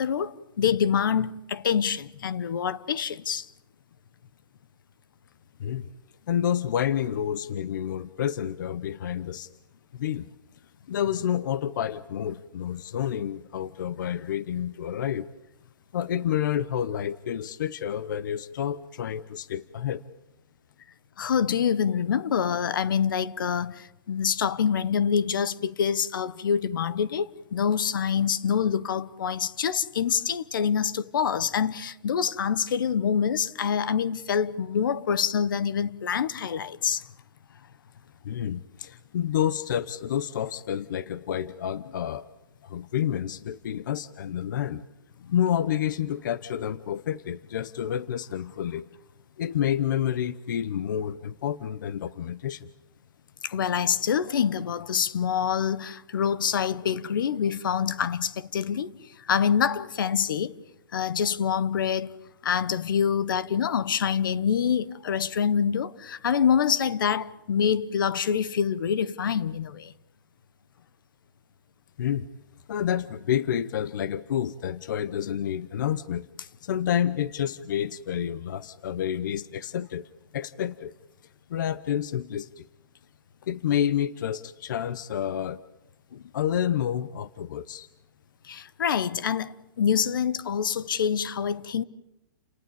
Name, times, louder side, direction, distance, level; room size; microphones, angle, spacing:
voice 1, 0.0-3.5 21.2-37.1 53.4-58.9 59.3-60.5 60.9-62.1 62.4-69.9 86.1-86.2 88.4-91.8, left 7 dB, 80° left, 1.3 m, -26 dB
voice 2, 5.6-5.9 6.3-9.5 9.9-10.3 10.9-15.3 15.9-20.0 38.2-42.3 42.6-44.8 45.3-48.9 49.4-52.7 72.0-72.3 72.7-76.3 76.6-80.9 81.5-82.6 83.5-85.6 86.3-87.9, left 10 dB, 65° left, 0.9 m, -29 dB
30.0 x 19.0 x 8.7 m
hypercardioid pair, 160°, 11 cm